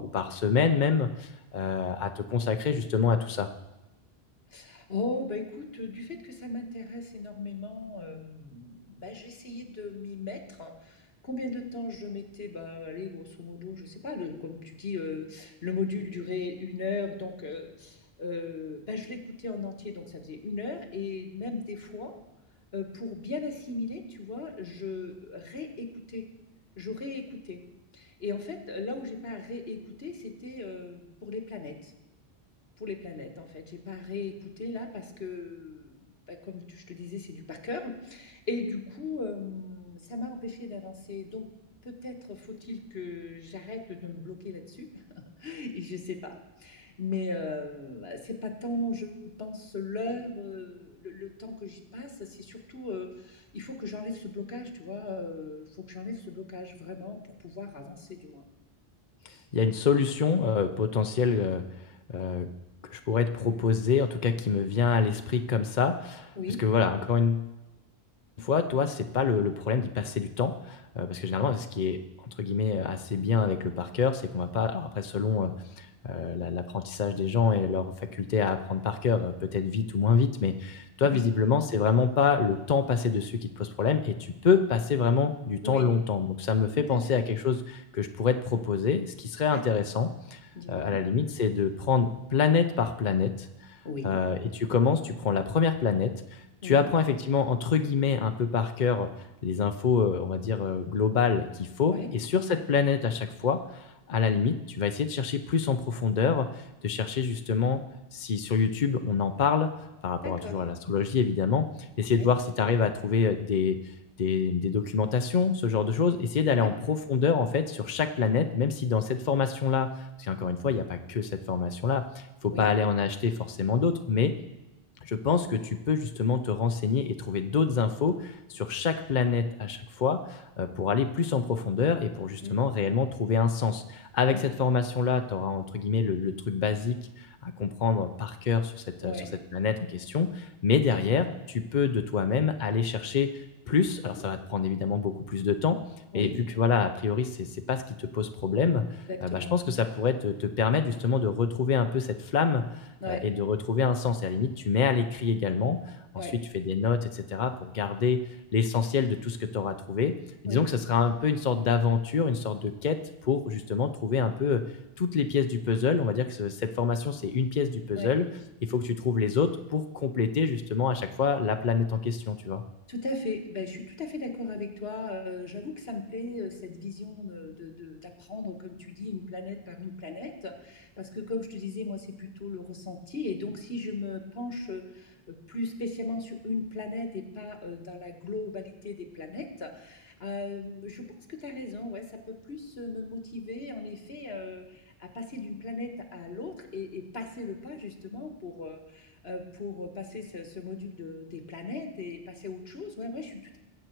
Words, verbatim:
ou par semaine même, heu, à te consacrer justement à tout ça? Oh, bah, écoute, heu, du fait que ça m'intéresse énormément, hem, bah, j'ai essayé de m'y mettre. Combien de temps je mettais? Bah, allez, grosso modo, je sais pas, le comme tu dis, heu, le module durait une heure, donc heu heu, bah, je l'écoutais en entier, donc ça faisait une heure et même des fois, heu, pour bien assimiler, tu vois, je réécoutais. Je réécoutais et en fait, là où j'ai pas réécouté, c'était, heu, pour les planètes. Pour les planètes, en fait. J'ai pas réécouté là parce que, bah, comme je te disais, c'est du par cœur. Et du coup, euh, ça m'a empêché d'avancer. Donc peut-être faut-il que j'arrête de me bloquer là-dessus. Et je sais pas. Mais euh, c'est pas tant, je pense, l'heure, euh, le, le temps que j'y passe, c'est surtout, euh, il faut que j'enlève ce blocage, tu vois. Il faut que j'enlève ce blocage vraiment pour pouvoir avancer du moins. Il y a une solution, heu, potentielle, heu heu, que je pourrais te proposer, en tout cas qui me vient à l'esprit comme ça. Puisque Oui, voilà, encore une fois, toi, c'est pas le le problème d'y passer du temps, heu, parce que généralement, ce qui est entre guillemets, «assez bien» avec le par cœur, c'est qu'on va pas alors après selon, heu heu, l'a l'apprentissage des gens et leur faculté à apprendre par cœur, heu, peut-être vite ou moins vite, mais toi, visiblement, c'est vraiment pas le temps passé dessus qui te pose problème et tu peux passer vraiment du temps oui, longtemps. Donc ça me fait penser à quelque chose que je pourrais te proposer. Ce qui serait intéressant, heu, à la dis-moi. limite, c'est de prendre planète par planète, Oui, heu et tu commences, tu prends la première planète, tu apprends oui, effectivement entre guillemets «un peu par cœur» les infos, heu, on va dire, heu, globales qu'il faut et ouais, sur cette planète à chaque fois, à la limite, tu vas essayer de chercher plus en profondeur, de chercher justement si sur YouTube on en parle, par rapport à toujours à d'accord. l'astrologie évidemment, essayer de voir Oui, si tu arrives à trouver, heu, des des des documentations, ce genre de choses. Essayer d'aller en ouais, profondeur en fait sur chaque planète, même si dans cette formation-là parce qu'encore une fois, il y a pas que cette formation-là, il faut pas aller oui, en acheter forcément d'autres, mais je pense que tu peux justement te renseigner et trouver d'autres infos sur chaque planète à chaque fois, heu, pour aller plus en profondeur et pour justement mmh, réellement trouver un sens. Avec cette formation-là, tu auras entre guillemets «le le truc basique» à comprendre par cœur sur cette, heu, sur cette ouais, planète en question, mais derrière, tu peux de toi-même aller chercher plus. Alors ça va te prendre évidemment beaucoup plus de temps, mais vu que oui, voilà, a priori, c'est c'est pas ce qui te pose problème, heu, bah, je pense exactement. que ça pourrait te te permettre justement de retrouver un peu cette flamme, heu et de Ouais, retrouver un sens et à la limite, tu mets à l'écrit également. Ensuite, tu fais ouais, des notes et cetera pour garder l'essentiel de tout ce que tu auras trouvé. Et disons que ce oui, sera un peu une sorte d'aventure, une sorte de quête pour justement trouver un peu, heu, toutes les pièces du puzzle. On va dire que ce cette formation, c'est une pièce du puzzle. ouais. Il faut que tu trouves les autres pour compléter justement à chaque fois la planète en question, tu vois? Tout à fait. Ben, je suis tout à fait d'accord avec toi. Euh, j'avoue que ça me plaît, euh, cette vision de, de- de- d'apprendre, comme tu dis, une planète par une planète. Parce que, comme je te disais, moi, c'est plutôt le ressenti. Et donc, si je me penche euh, plus spécialement sur une planète et pas euh, dans la globalité des planètes, euh, je pense que tu as raison. Ouais, ça peut plus euh, me motiver, en effet, euh, à passer d'une planète à l'autre et, et passer le pas, justement, pour. euh, euh, pour passer ce, ce module de- des planètes et passer à autre chose. Ouais, ouais, je suis tout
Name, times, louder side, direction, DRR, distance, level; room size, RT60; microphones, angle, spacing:
voice 1, 0.0-3.5 59.5-61.7 62.1-62.5 62.8-67.5 68.4-99.1 99.4-107.8 108.1-109.7 110.0-124.3 125.0-139.2 139.5-145.8 146.1-156.3 156.5-158.2 158.5-160.1 160.4-164.6 165.0-168.3 168.6-172.6, left 6 dB, 50° left, 7 dB, 0.8 m, -27 dB
voice 2, 4.5-22.2 22.7-26.2 26.8-27.7 27.9-31.9 32.8-41.5 41.8-45.0 45.4-58.4 59.2-59.4 66.4-66.6 81.0-81.3 85.6-85.9 86.8-87.0 89.5-89.6 90.5-91.0 93.8-94.2 96.6-96.9 101.8-102.1 102.5-102.6 110.2-110.6 112.1-112.3 116.5-116.7 122.5-122.7 132.4-132.6 134.3-134.4 139.0-139.3 140.9-141.1 144.2-144.3 146.1-146.4 149.1-149.6 153.0-153.3 156.2-156.4 160.5-160.7 167.9-168.2 172.9-203.6, left 3 dB, 80° left, 5 dB, 1.7 m, -37 dB
21.5 x 8.0 x 4.5 m, 0.99 s
omnidirectional pair, 1.0 m